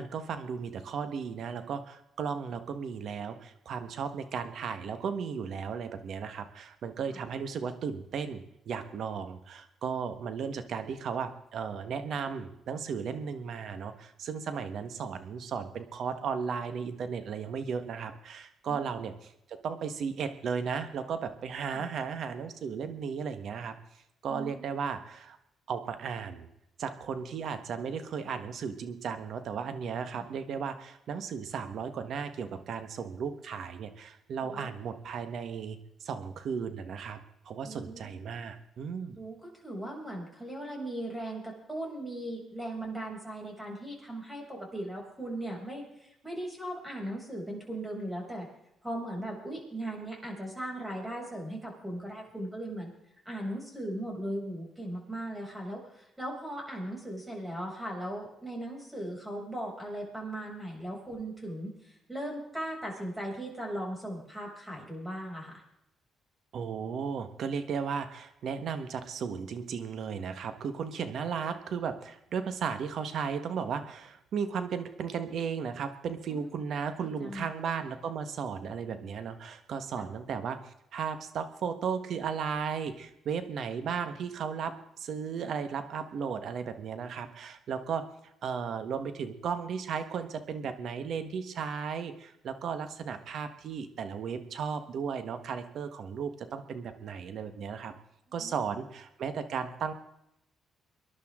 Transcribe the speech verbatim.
มันก็ฟังดูมีแต่ข้อดีนะแล้วก็กล้องเราก็มีแล้วความชอบในการถ่ายเราก็มีอยู่แล้วอะไรแบบเนี้ยนะครับมันก็เลยทำให้รู้สึกว่าตื่นเต้นอยากลองก็มันเริ่มจากการที่เขาอะเอ่อแนะนำหนังสือเล่มหนึ่งมาเนาะซึ่งสมัยนั้นสอนสอนเป็นคอร์สออนไลน์ในอินเทอร์เน็ตอะไรยังไม่เยอะนะครับก็เราเนี่ยจะต้องไป ซี เอ็ด เลยนะแล้วก็แบบไปหาหาหาหนังสือเล่มนี้อะไรอย่างเงี้ยครับก็เรียกได้ว่าเอามาอ่านจากคนที่อาจจะไม่ได้เคยอ่านหนังสือจริงจังเนาะแต่ว่าอันเนี้ยครับเรียกได้ว่าหนังสือสามร้อยกว่าหน้าเกี่ยวกับการส่งรูปขายเนี่ยเราอ่านหมดภายในสองคืนอะนะครับเพราะว่าสนใจมากอืมโอ้ก็ถือว่าเหมือนเขาเรียกว่าอะไรมีแรงกระตุ้นมีแรงบันดาลใจในการที่ทำให้ปกติแล้วคุณเนี่ยไม่ไม่ได้ชอบอ่านหนังสือเป็นทุนเดิมอยู่แล้วแต่พอเหมือนแบบอุ๊ยงานเนี้ยอาจจะสร้างรายได้เสริมให้กับคุณก็ได้คุณก็เลยเหมือนอ่านหนังสือหมดเลยโอ้โฮเก่งมากๆเลยค่ะแล้วแล้วพออ่านหนังสือเสร็จแล้วอะค่ะแล้วในหนังสือเขาบอกอะไรประมาณไหนแล้วคุณถึงเริ่มกล้าตัดสินใจที่จะลองส่งภาพขายดูบ้างอะค่ะโอ้ก็เรียกได้ว่าแนะนำจากศูนย์จริงๆเลยนะครับคือคนเขียนน่ารักคือแบบด้วยภาษาที่เขาใช้ต้องบอกว่ามีความเป็นเป็นกันเองนะครับเป็นฟีลคุณน้าคุณลุงข้างบ้านแล้วก็มาสอนอะไรแบบเนี้ยเนาะก็สอนตั้งแต่ว่าภาพ Stock Photo คืออะไรเว็บไหนบ้างที่เขารับซื้ออะไรรับอัปโหลดอะไรแบบเนี้ยนะครับแล้วก็เอ่อรวมไปถึงกล้องที่ใช้ควรจะเป็นแบบไหนเลนส์ที่ใช้แล้วก็ลักษณะภาพที่แต่ละเว็บชอบด้วยเนาะคาแรกเตอร์ของรูปจะต้องเป็นแบบไหนอะไรแบบเนี้ยนะครับก็สอนแม้แต่การตั้ง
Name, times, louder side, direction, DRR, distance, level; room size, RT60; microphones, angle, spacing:
voice 1, 0.0-23.7 24.2-25.4 25.7-26.5 26.8-37.2 37.4-39.2 66.5-88.1 88.4-97.9 98.3-99.9, right 6 dB, 65° right, 9 dB, 1.5 m, -35 dB
voice 2, 24.3-24.7 30.1-30.2 34.4-34.7 37.6-38.4 39.2-48.5 48.8-52.9 53.2-65.5 76.3-76.5 77.0-77.5 80.0-80.1 98.4-98.6, right 1 dB, 10° right, -1 dB, 6.8 m, -38 dB
24.5 x 11.0 x 3.8 m, 0.82 s
cardioid pair, 90°, 0 cm